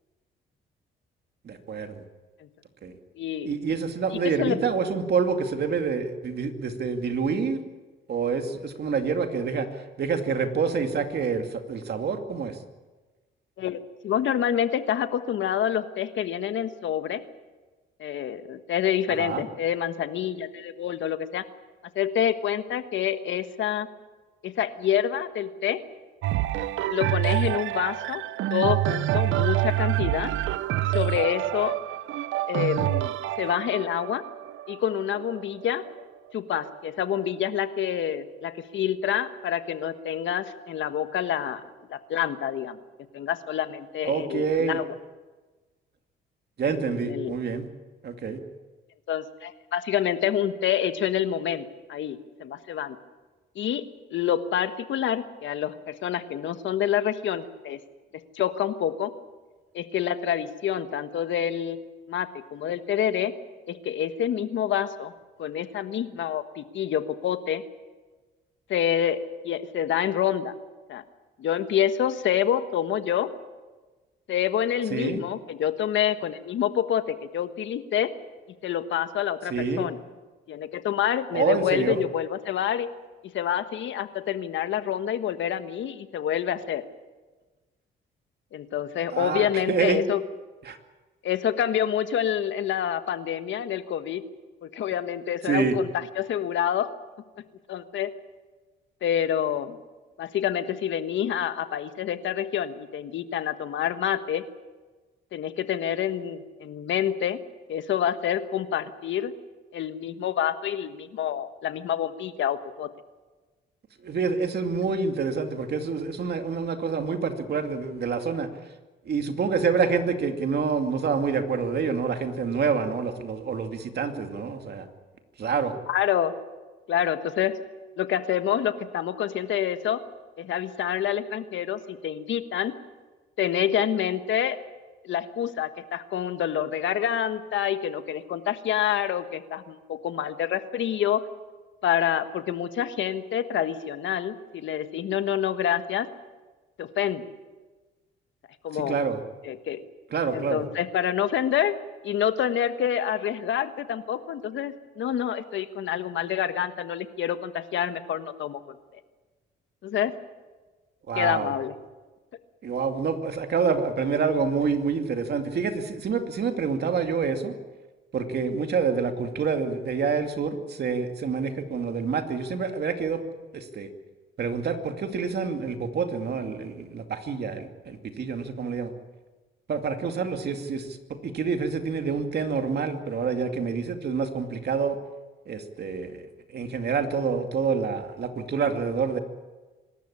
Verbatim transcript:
De acuerdo. Ok. Y, ¿Y, y es así una, una hierbita le... o es un polvo que se debe de, de, de, de diluir? ¿O es, es como una hierba que deja, dejas que repose y saque el, el sabor? ¿Cómo es? Eh, si vos normalmente estás acostumbrado a los tés que vienen en sobre, eh, tés de diferentes, ah. té de manzanilla, té de boldo, lo que sea, hacerte de cuenta que esa, esa hierba del té lo pones en un vaso, todo junto, mucha cantidad, sobre eso eh, se baja el agua y con una bombilla chupas, que esa bombilla es la que, la que filtra para que no tengas en la boca la, la planta, digamos, que tengas solamente okay. el agua. Ya entendí, el, muy bien, ok. Entonces, básicamente es un té hecho en el momento, ahí, se va cebando. Y lo particular, que a las personas que no son de la región les, les choca un poco, es que la tradición tanto del mate como del tereré es que ese mismo vaso, con esa misma pitillo, popote, se, se da en ronda. O sea, yo empiezo, cebo, tomo yo, cebo en el sí. mismo que yo tomé, con el mismo popote que yo utilicé, y se lo paso a la otra sí. persona. Tiene que tomar, me oh, devuelve, yo vuelvo a cebar, y, y se va así hasta terminar la ronda y volver a mí, y se vuelve a hacer. Entonces, ah, obviamente, okay. eso, eso cambió mucho en, en la pandemia, en el COVID, porque obviamente eso sí. era un contagio asegurado. Entonces, pero básicamente si venís a, a países de esta región y te invitan a tomar mate, tenés que tener en, en mente que eso va a ser compartir el mismo vaso y el mismo, la misma bombilla o popote. Fíjate, eso es muy interesante porque eso es una, una, una cosa muy particular de, de la zona. Y supongo que sí habrá gente que, que no, no estaba muy de acuerdo de ello, ¿no? La gente nueva, ¿no? Los, los, o los visitantes, ¿no? O sea, raro. Claro, claro. Entonces, lo que hacemos, los que estamos conscientes de eso, es avisarle al extranjero, si te invitan, tener ya en mente la excusa, que estás con dolor de garganta y que no querés contagiar o que estás un poco mal de resfrío, para, porque mucha gente tradicional, si le decís no, no, no, gracias, se ofende. Como, sí, claro. Eh, que, claro, entonces, claro. para no ofender y no tener que arriesgarte tampoco, entonces, no, no, estoy con algo mal de garganta, no les quiero contagiar, mejor no tomo con usted. Entonces, wow. queda amable. Wow, no, pues acabo de aprender algo muy, muy interesante. Fíjate, sí, sí, me, sí me preguntaba yo eso, porque mucha de, de la cultura de, de allá del sur se, se maneja con lo del mate. Yo siempre había querido este, preguntar por qué utilizan el popote, ¿no? El, el, la pajilla, el, el pitillo, no sé cómo le llaman. ¿Para, para qué usarlo? Si es, si es, ¿Y qué diferencia tiene de un té normal? Pero ahora ya que me dices, pues es más complicado este, en general todo, todo la, la cultura alrededor de...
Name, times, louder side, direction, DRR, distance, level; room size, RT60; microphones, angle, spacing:
voice 1, 1.4-2.0 2.8-2.9 3.4-7.6 8.1-12.6 19.2-19.4 44.0-44.8 46.6-47.7 48.0-48.4 74.9-75.2 79.5-79.9 81.3-82.0 89.1-90.0 90.6-90.8 95.5-95.8 114.0-118.5 119.0-124.9 125.4-125.7 148.7-149.2 150.1-150.7 161.1-161.5 162.6-167.5 168.1-173.2 173.5-173.9 174.4-178.9 179.7-181.0 181.2-185.0 185.5-189.2, right 5 dB, 55° right, 6 dB, 2.4 m, -27 dB
voice 2, 3.2-3.5 4.2-4.6 13.6-17.2 18.0-21.4 21.9-23.9 24.4-25.8 26.9-28.2 28.5-30.3 30.9-31.7 32.4-34.2 34.7-35.8 36.3-41.6 41.9-42.8 43.1-44.9 47.0-47.4 49.1-53.0 53.5-53.8 54.1-57.8 58.3-59.1 59.7-61.8 62.1-63.3 63.7-65.1 65.4-67.6 68.7-70.5 70.9-71.0 71.4-73.3 74.3-78.1 78.6-80.0 80.5-82.9 83.3-86.8 88.5-90.2 91.2-94.2 94.6-96.9 97.7-98.1 99.0-99.8 100.2-104.4 105.3-107.4 107.7-109.3 109.7-112.9 125.9-126.3 126.9-127.6 128.0-130.0 130.4-132.7 133.4-134.6 135.0-141.2 141.8-146.1 146.8-147.2 148.6-149.0 149.4-149.8 150.3-151.8 152.0-158.6 159.8-160.1 161.1-161.7, left 10 dB, 70° left, 10 dB, 1.4 m, -27 dB
sound 1, 26.2-36.0 36.7-36.8, right 15 dB, 80° right, 0.6 m, -27 dB
25.5 x 13.5 x 9.9 m, 1.3 s
cardioid pair, 90°, 20 cm